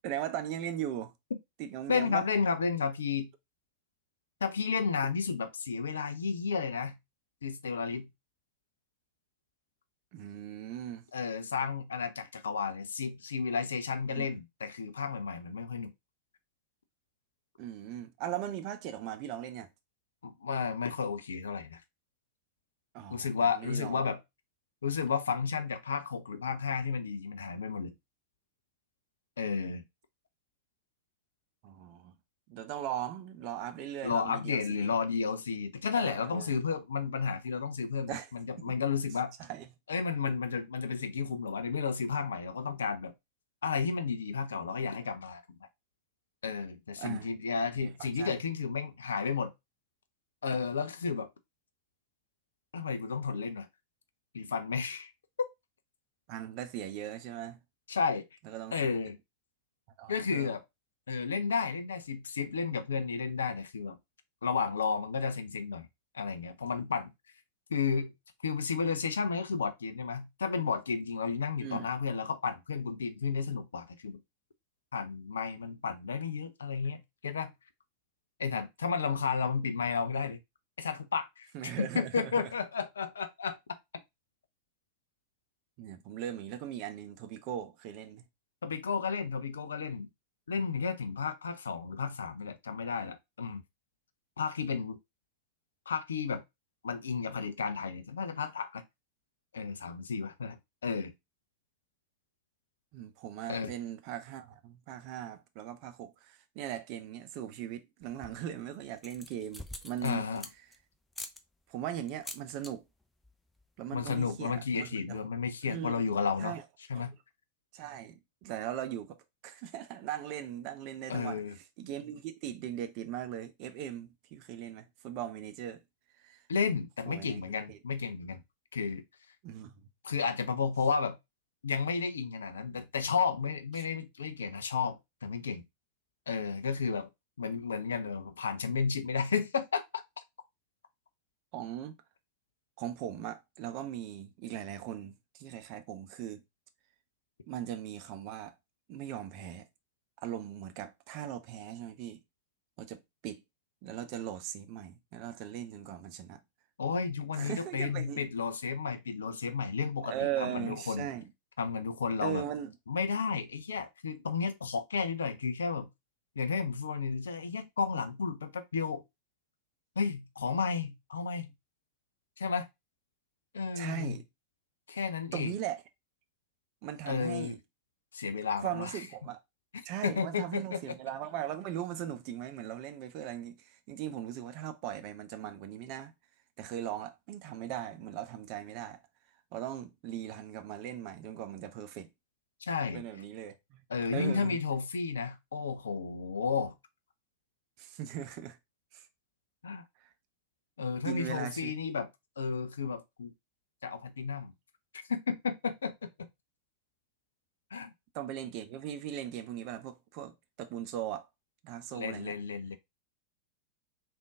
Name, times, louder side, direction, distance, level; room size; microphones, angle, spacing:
voice 1, 0.0-1.1 1.6-2.2 10.1-11.1 14.1-14.3 17.6-19.7 22.9-24.1 31.6-32.2 32.5-34.9 35.9-36.5 38.1-38.3 38.7-38.8 39.4-39.7 47.0-47.3 47.8-48.4 56.3-57.6 58.4-58.7 60.0-60.5 71.6-71.9 81.5-82.5 85.8-88.2 102.9-110.2 111.7-112.8 113.8-115.2 115.6-116.0 116.4-116.6 116.9-117.1 117.7-119.2 119.4-125.8 126.2-126.4 127.1-127.8 129.4-129.9 133.8-133.9 134.4-134.5 141.5-142.0 142.8-146.4 147.5-148.5 148.9-149.7 150.2-152.2 152.8-153.4 153.8-156.4 157.4-158.2 160.0-161.3 162.2-162.7 173.8-174.2 175.3-175.8 176.8-177.6 178.6-179.4 179.8-186.1 186.6-189.0 189.5-192.1 192.9-193.8 194.1-194.6 197.8-198.6 198.9-199.1 201.0-201.7 208.1-211.3 211.6-212.3, right 11 dB, 45° right, 0.6 m, -39 dB
voice 2, 1.9-3.3 4.4-7.0 7.4-8.1 11.1-15.9 20.2-21.8 23.1-24.2 24.8-27.9 29.4-29.8 34.0-39.3 39.9-43.1 43.6-45.4 46.4-49.5 50.4-51.3 52.7-53.7 54.3-55.1 57.9-58.3 58.7-59.2 60.1-60.6 61.1-64.0 64.4-65.9 66.1-67.1 67.7-68.1 68.4-74.2 74.9-77.5 78.4-80.4 80.8-83.6 88.6-90.1 90.5-93.6 94.4-95.0 95.9-96.4 96.8-98.8 99.5-101.1 103.5-103.7 110.0-110.5 113.9-116.5 116.9-117.2 121.1-121.6 126.5-128.4 128.7-129.0 130.0-131.2 131.6-135.6 136.3-137.1 137.4-139.8 156.8-161.1 161.6-162.4 162.9-165.9 166.4-169.0 170.0-171.5 172.4-172.7 173.5-174.2 174.9-175.5 177.1-177.6 178.1-178.9 180.0-180.8 192.6-193.0 193.9-196.7 199.6-199.8 200.8-202.1 202.4-203.3 203.8-204.5 205.1-206.3 207.7-207.9 211.9-212.8, left 5 dB, 70° left, 0.5 m, -32 dB
sound 1, 108.0-108.5 109.0-110.8 111.1-111.4 112.1-112.7 113.0-113.3 113.6-113.7 113.9-114.3, left 1 dB, 5° left, 0.5 m, -45 dB
3.6 x 2.5 x 3.5 m
figure-of-eight pair, 90°, 0 cm